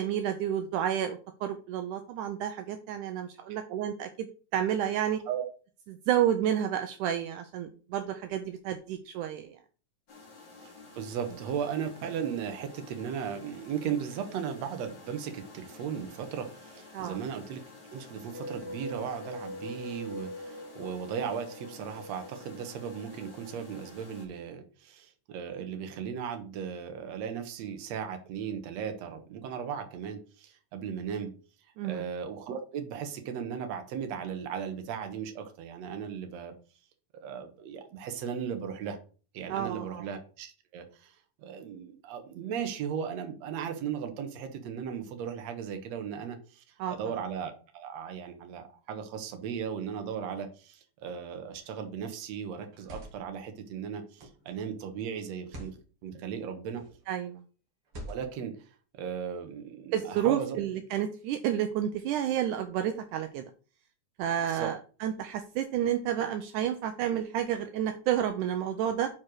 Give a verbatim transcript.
جميلة دي والدعاء والتقرُّب إلى الله، طبعًا ده حاجات يعني أنا مش هاقول لك عليها أنت أكيد بتعملها يعني، آه. بس تزوّد منها بقى شوية عشان برضه الحاجات دي بتهدّيك شوية يعني. بالضبط، هو أنا فعلًا حتّة إن أنا يمكن بالضبط أنا باقعد بامسك التليفون فترة زي ما آه. أنا قُلت لِك بامسك التليفون فترة كبيرة وأقعد ألعب بيه و و واضيّع وقت فيه بصراحة، فأعتقد ده سبب ممكن يكون سبب من الأسباب ال آآ اللي بيخلّيني أقعد ألاقي نفسي ساعة، اتنين، تلاتة، أر ممكن أربعة كمان قبل ما أنام، اهم. آآ وخلاص بقيت باحس كده إن أنا باعتمد على ال على البتاعة دي مش أكتر، يعني أنا اللي ب آآ يعني باحس إن أنا اللي باروح لها، يعني أنا اللي آه، باروح آه. لها مش آمم، آه، ماشي هو أنا أنا عارف إن أنا غلطان في حتّة إن أنا المفروض أروح لحاجة زي كده، وإن أنا آه أدوّر طبعًا. على ع يعني على حاجة خاصة بيّا، وإن أنا أدوّر على آآ، أشتغل بنفسي وأركّز أكتر على حتّة إن أنا أنام طبيعي زي خ مخاليق ربنا، أيوه. ولكن آمم، هاحاول الظروف أضبط اللي كانت في اللي كنت فيها هي اللي أجبرتك على كده، ف بالضبط. فأنت حسّيت إن أنت بقى مش هينفع تعمل حاجة غير إنّك تهرب من الموضوع ده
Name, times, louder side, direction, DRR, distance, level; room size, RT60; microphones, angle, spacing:
voice 1, 0.0-4.3 4.5-5.2 5.9-9.6 16.9-17.2 31.8-32.1 39.5-40.1 46.8-46.9 57.1-57.4 59.9-63.4 64.2-69.1, right 10 dB, 80° right, 7 dB, 2.0 m, -30 dB
sound 1, 10.1-24.3, left 3 dB, 35° left, 2.7 m, -51 dB
voice 2, 10.6-17.6 17.9-31.3 31.8-36.5 37.2-39.0 39.3-55.8 56.0-56.8 58.1-58.7 58.9-60.6 64.5-64.7, right 7 dB, 60° right, 6 dB, 2.1 m, -37 dB
sound 2, 18.3-23.5, left 1 dB, 10° left, 1.7 m, -43 dB
sound 3, 51.5-51.8 52.6-53.4 54.2-54.5 55.4-55.8 56.7-57.1 57.9-58.5, right 1 dB, 45° right, 2.8 m, -45 dB
7.6 x 4.4 x 6.3 m, 0.38 s
omnidirectional pair, 3.9 m